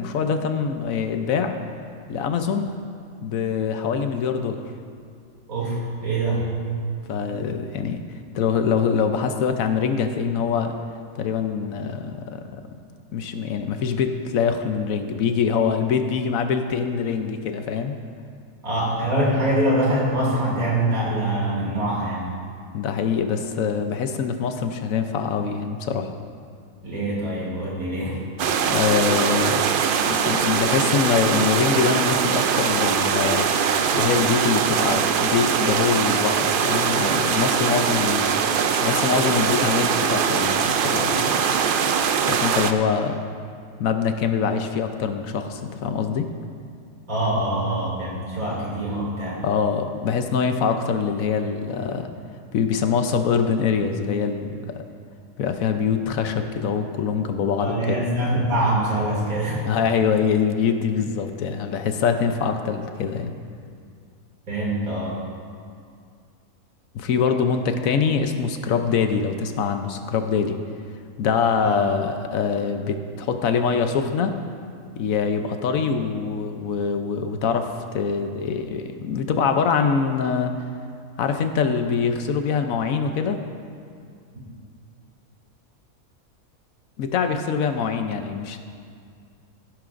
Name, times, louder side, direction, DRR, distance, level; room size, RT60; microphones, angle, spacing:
voice 1, 0.0-1.6 2.1-2.8 3.2-4.7 7.1-8.0 8.3-10.7 11.2-12.4 13.1-18.0 22.7-26.1 28.7-29.7 30.0-33.5 33.9-38.4 38.8-41.6 42.2-43.2 43.8-46.3 49.4-52.1 52.5-54.8 55.4-58.0 59.6-63.4 66.9-70.6 71.2-74.4 74.9-80.5 81.2-83.4 87.0-88.6, left 6 dB, 75° left, 7 dB, 1.1 m, -24 dB
voice 2, 5.5-6.5 18.6-22.2 26.8-28.2 47.1-49.4 57.6-59.6 64.5-65.2 71.6-71.8, right 1 dB, 75° right, -5 dB, 3.1 m, -24 dB
sound 1, 28.4-42.7, right 7 dB, 90° right, 0.4 m, -22 dB
15.0 x 10.5 x 2.5 m, 2.2 s
omnidirectional pair, 1.5 m